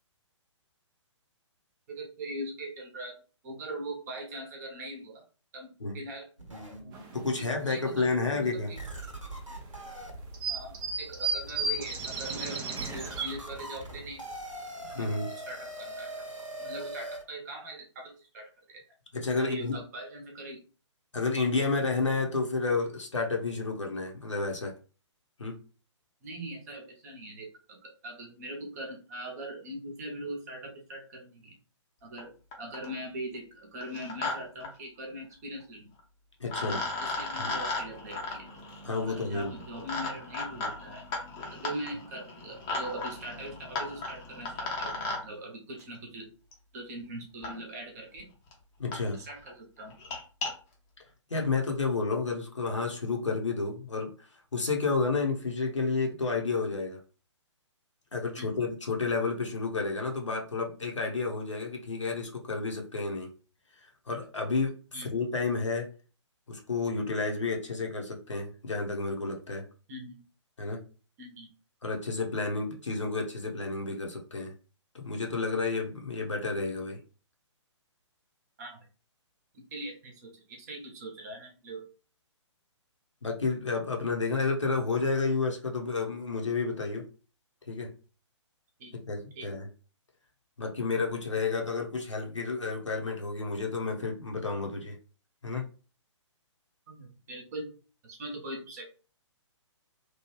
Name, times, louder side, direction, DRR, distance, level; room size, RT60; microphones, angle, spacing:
voice 1, 1.9-5.3 5.5-6.3 7.4-8.8 10.5-14.3 14.9-16.1 16.6-18.8 19.4-20.6 26.2-31.6 32.0-35.9 36.6-38.5 39.1-41.1 41.5-46.3 46.7-48.3 49.1-50.0 58.3-58.5 64.9-65.2 69.9-70.2 71.2-71.5 78.6-78.8 79.5-81.9 88.8-89.0 89.3-89.6 96.9-97.7 98.0-98.9, right 1 dB, 35° right, 2 dB, 0.9 m, -41 dB
sound 1, 6.4-7.6 8.1-8.2 8.8-17.2, right 1 dB, 90° right, 1.0 m, -42 dB
sound 2, 6.9-7.2 7.8-7.9 8.9-9.0 10.3-13.5 14.0-14.1 14.3-14.4 14.9-15.2 15.8-15.9 16.2-16.4 16.8-16.9, right 3 dB, 15° right, 0.5 m, -34 dB
voice 2, 7.1-8.7 14.9-15.3 19.1-19.8 21.1-24.7 25.4-25.6 36.4-36.8 37.4-37.5 38.8-39.5 48.8-49.2 51.3-57.0 58.1-63.3 63.8-65.9 66.5-69.7 70.6-70.8 71.8-74.5 74.9-77.0 83.2-87.1 87.7-87.9 88.9-89.7 90.6-95.0 95.4-95.6, left 4 dB, 75° left, 1 dB, 0.9 m, -31 dB
sound 3, 32.2-32.3 32.5-33.0 33.8-34.3 34.6-34.7 36.0-36.1 36.5-45.2 46.5-46.6 47.4-47.5 48.2-48.3 48.5-48.6 48.9-49.0 49.3-49.5 49.9-50.5, left 3 dB, 20° left, 0.7 m, -36 dB
3.1 x 2.3 x 3.1 m, 0.37 s
figure-of-eight pair, 130°, 16 cm